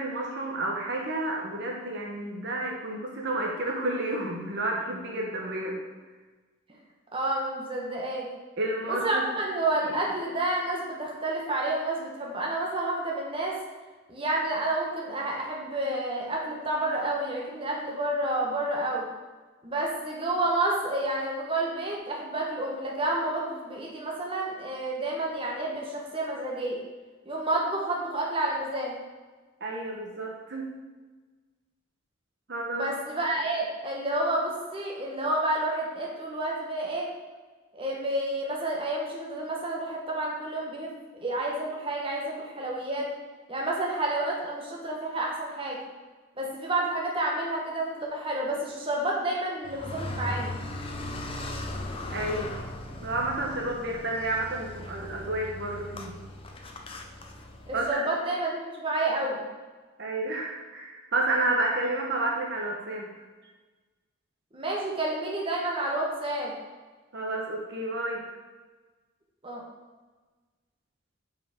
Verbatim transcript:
مشروم او حاجه بجد، يعني ده هيكون بصي طبقك كده كل يوم اللي هو هتحبيه جدا بجد. اه مصدقاك. بصي المشروم. عموما هو الاكل ده ناس بتختلف عليه وناس بتحب. انا مثلا واحده من الناس، يعني انا ممكن أح- احب اكل بتاع بره قوي، يعجبني اكل بره بره قوي. بس جوه مصر يعني جوه البيت احب اكل امي. لكن اما بطبخ بايدي مثلا آه، دايما يعني ايه بالشخصيه مزاجيه، يوم ما اطبخ اطبخ اكل على مزاج. ايوه بالظبط. خلاص. بس بقى ايه اللي هو بصي اللي هو بقى الواحد ايه طول الوقت بقى ايه إيه بي- مثلا ايام الشتا دول مثلا الواحد طبعا كل يوم بيهف إيه عايز ياكل حاجه، عايز ياكل حلويات. يعني مثلا حلويات انا مش شاطره فيها احسن حاجه، بس في بعض الحاجات اعملها كده تطلع حلوه. بس الشربات دايما اللي بتظبط معايا. ايوه. هو عامة الشباب بيختلف، يعني عامة الأذواق برضه. خلاص. الشربات دايما بتمشي معايا قوي. ايوه. خلاص انا هبقى اكلمك وابعتلك على الواتساب. ماشي كلميني دايما على الواتساب. خلاص اوكي باي. اه.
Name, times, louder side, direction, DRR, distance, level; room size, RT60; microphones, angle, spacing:
voice 1, 0.0-5.8 8.6-9.2 9.8-9.9 29.6-30.7 32.5-32.9 52.1-52.6 53.0-56.1 57.7-58.0 60.0-63.1 67.1-68.2, right 2 dB, 50° right, -1 dB, 0.9 m, -30 dB
voice 2, 7.1-8.3 8.9-13.6 14.1-19.1 19.6-26.8 27.3-29.0 32.8-37.1 37.7-43.1 43.5-45.8 46.4-50.6 57.7-59.4 64.5-66.5 69.4-69.7, right 1 dB, 25° right, -2 dB, 1.0 m, -30 dB
Car, 49.6-57.9, left 1 dB, 25° left, 0.5 m, -38 dB
5.7 x 4.8 x 5.0 m, 1.3 s
head